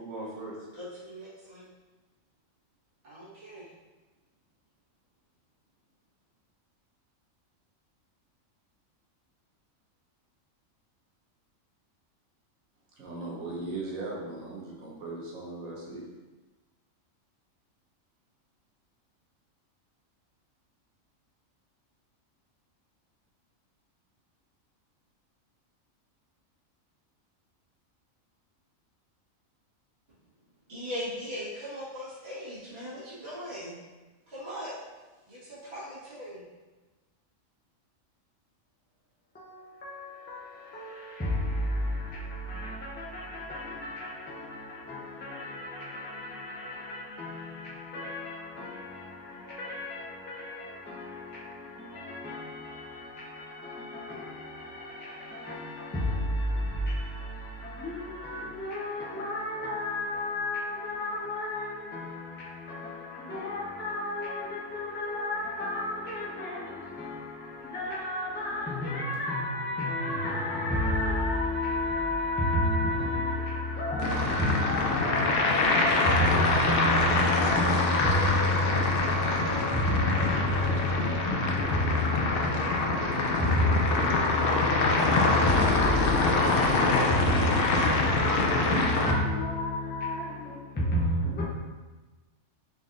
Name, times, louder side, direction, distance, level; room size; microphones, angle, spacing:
voice 1, 0.0-0.7 13.0-16.0, right 2 dB, 75° right, 1.4 m, -38 dB
voice 2, 0.8-1.6 3.0-3.6 30.7-33.8 34.3-34.7 35.3-36.4, equal, 50° right, 1.5 m, -39 dB
voice 3, 39.3-48.7 49.3-91.4, left 1 dB, 10° left, 0.5 m, -31 dB
sound 1, 74.0-89.1, left 3 dB, 60° left, 0.6 m, -25 dB
4.0 x 3.9 x 2.5 m
omnidirectional pair, 1.4 m